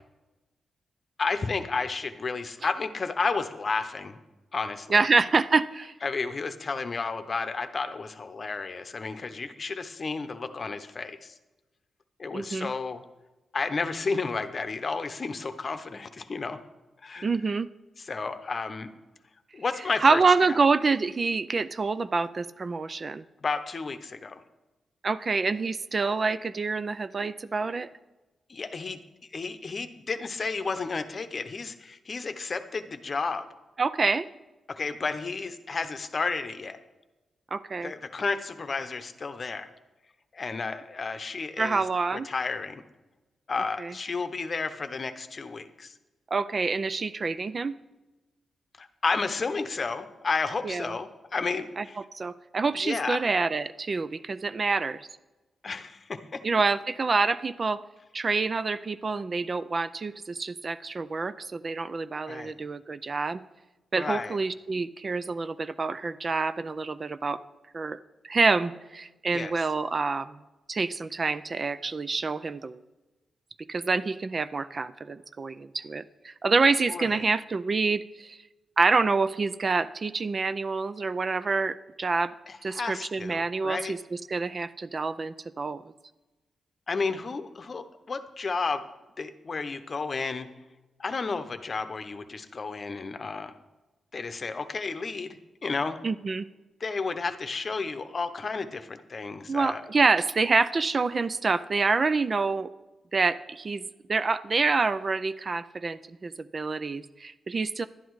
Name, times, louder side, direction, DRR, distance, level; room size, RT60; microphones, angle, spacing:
voice 1, 1.2-4.2 4.5-5.0 6.0-11.3 12.2-13.0 13.5-16.6 17.0-17.3 18.0-18.9 19.5-20.6 23.4-24.4 28.5-29.0 29.3-33.5 34.7-36.8 37.8-39.7 40.3-41.9 42.1-42.8 43.5-45.9 48.8-52.0 52.8-53.2 55.6-56.4 62.3-62.5 63.9-64.4 69.3-69.7 76.9-77.3 82.5-84.0 86.9-88.9 89.2-90.5 91.0-93.5 94.1-96.0 96.8-99.9, left 4 dB, 40° left, 10 dB, 0.8 m, -32 dB
voice 2, 4.9-5.9 12.3-12.7 17.2-17.7 20.0-23.2 25.0-27.9 33.8-34.3 37.5-37.9 41.6-42.3 43.8-43.9 46.3-47.7 50.6-50.9 51.8-51.9 52.1-55.1 56.4-57.8 58.1-63.4 63.9-67.4 67.7-68.0 68.2-70.4 70.7-72.8 73.7-78.4 78.8-82.3 82.6-85.8 96.0-96.4 99.5-102.7 103.1-107.9, right 4 dB, 35° right, 14 dB, 0.4 m, -27 dB
11.5 x 10.0 x 4.7 m, 1.1 s
wide cardioid pair, 120°, 0 cm